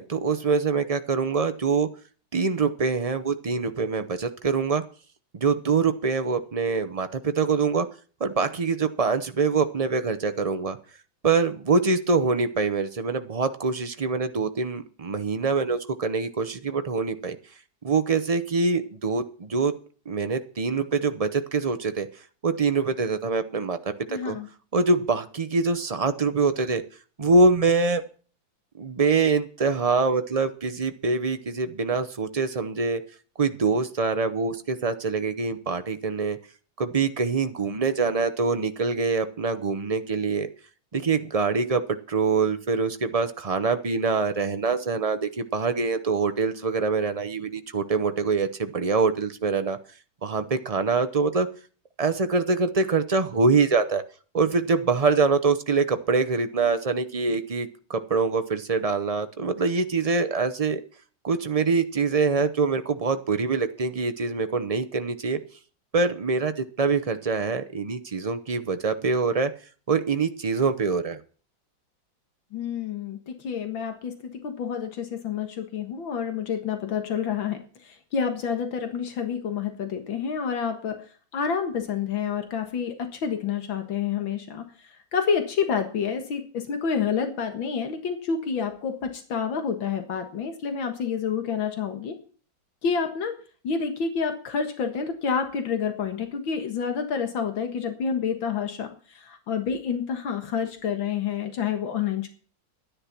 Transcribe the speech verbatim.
तो उसमें से मैं क्या करूँगा, जो तीन रुपए हैं, वो तीन रुपए मैं बचत करूँगा, जो दो रुपए हैं, वो अपने माता-पिता को दूँगा और बाकी के जो पाँच रुपए वो अपने पे खर्चा करूँगा। पर वो चीज़ तो हो नहीं पाई मेरे से, मैंने बहुत कोशिश की, मैंने दो तीन महीना मैंने उसको करने की कोशिश की बट हो नहीं पाई। वो कैसे कि दो जो मैंने तीन रुपए जो बचत के सोचे थे, वो तीन रुपए देता था मैं अपने माता-पिता को हाँ। और जो बाकी के जो सात रुपए होते थे, वो मैं बेइंतहा मतलब किसी पे भी किसी बिना सोचे-समझे कोई दोस्त आ रहा है, वो उसके साथ चले गए कहीं पार्टी करने, कभी कहीं घूमने जाना है तो वो निकल गए अपना घूमने के लिए। देखिए गाड़ी का पेट्रोल, फिर उसके पास खाना-पीना, रहना-सहना, देखिए बाहर गए हैं तो होटल्स वगैरह में रहना, ये भी नहीं छोटे-मोटे कोई अच्छे बढ़िया होटल्स में रहना, वहाँ पे खाना तो मतलब ऐसा करते-करते खर्चा हो ही जाता है। और फिर जब बाहर जाना तो उसके लिए कपड़े खरीदना, ऐसा नहीं कि एक ही कपड़ों को फिर से डालना, तो मतलब ये चीज़ें ऐसे कुछ मेरी चीज़ें हैं जो मेरे को बहुत बुरी भी लगती हैं कि ये चीज़ मेरे को नहीं करनी चाहिए। पर मेरा जितना भी खर्चा है, इन्हीं चीज़ों की वजह पे हो रहा है और इन्हीं चीज़ों पे हो रहा है। हुँ, देखिए मैं आपकी स्थिति को बहुत अच्छे से समझ चुकी हूँ और मुझे इतना पता चल रहा है कि आप ज़्यादातर अपनी छवि को महत्व देते हैं और आप आराम पसंद हैं और काफ़ी अच्छे दिखना चाहते हैं हमेशा। काफ़ी अच्छी बात भी है, ऐसी इसमें कोई गलत बात नहीं है, लेकिन चूँकि आपको पछतावा होता है बाद में, इसलिए मैं आपसे ये ज़रूर कहना चाहूँगी कि आप ना ये देखिए कि आप खर्च करते हैं तो क्या आपके ट्रिगर पॉइंट है, क्योंकि ज़्यादातर ऐसा होता है कि जब भी हम बेतहाशा और बेइंतहा खर्च कर रहे हैं, चाहे वो ऑनलाइन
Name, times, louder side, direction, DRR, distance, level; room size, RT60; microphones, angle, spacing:
voice 1, 0.0-1.9 2.3-4.8 5.3-7.9 8.2-10.8 11.2-17.4 17.8-19.7 20.1-22.1 22.4-24.4 24.7-26.8 27.2-28.0 28.8-33.0 33.4-36.4 36.8-40.5 40.9-41.8 42.1-49.8 50.2-51.5 52.0-54.0 54.3-60.8 61.2-65.4 65.9-69.5 69.9-71.2, right 4 dB, 60° right, 10 dB, 0.3 m, -24 dB
voice 2, 24.1-24.5 72.5-74.1 74.4-81.0 81.3-92.1 92.8-93.4 93.6-102.3, left 6 dB, 85° left, 7 dB, 2.3 m, -28 dB
12.0 x 10.0 x 6.0 m, 0.40 s
omnidirectional pair, 2.1 m